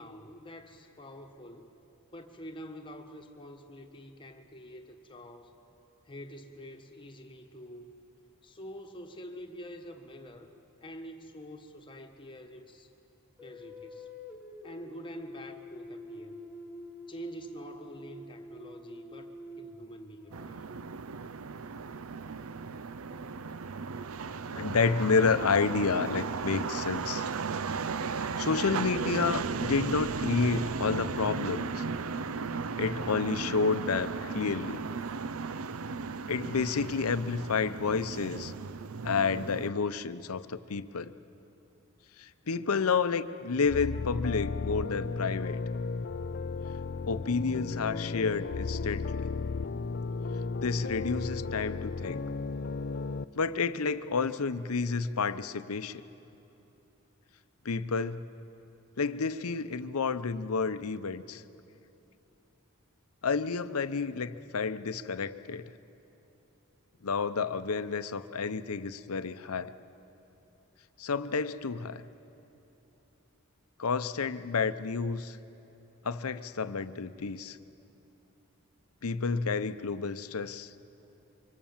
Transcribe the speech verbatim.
Now, that's powerful, but freedom without responsibility can create a chaos. Hate spreads easily too. So, social media is a mirror and it shows society as, it's, as it is. And good and bad both appear. Change is not only in technology but in human behavior. That mirror idea like makes sense. Social media did not create all the problems, it only showed them clearly. It basically amplified voices and the emotions of the people. People now like live in public more than private. Opinions are shared instantly. This reduces time to think, but it like also increases participation. People like they feel involved in world events. Earlier many like felt disconnected. Now the awareness of anything is very high, sometimes too high. Constant bad news affects the mental peace. People carry global stress.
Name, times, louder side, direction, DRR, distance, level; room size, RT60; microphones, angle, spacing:
voice 1, 0.0-1.7 2.1-5.5 6.0-7.9 8.4-10.5 10.8-12.9 13.4-14.1 14.6-16.4 17.1-20.6, equal, 25° left, 4 dB, 1.5 m, -46 dB
sound 1, 13.4-20.7, equal, 5° right, 1.6 m, -46 dB
sound 2, 20.3-39.7, right 4 dB, 75° right, 0.6 m, -35 dB
voice 2, 24.5-27.2 28.4-31.8 32.8-34.8 36.3-38.5 39.0-41.1 42.2-45.6 47.1-49.3 50.6-52.2 53.3-56.0 57.6-58.2 59.0-61.4 63.2-65.7 67.0-69.7 71.0-72.0 73.8-75.4 76.0-77.6 79.0-80.7, left 5 dB, 90° left, 12 dB, 0.7 m, -30 dB
sound 3, 43.6-53.2, left 4 dB, 50° left, 0.5 m, -34 dB
26.0 x 24.5 x 7.3 m, 3.0 s
head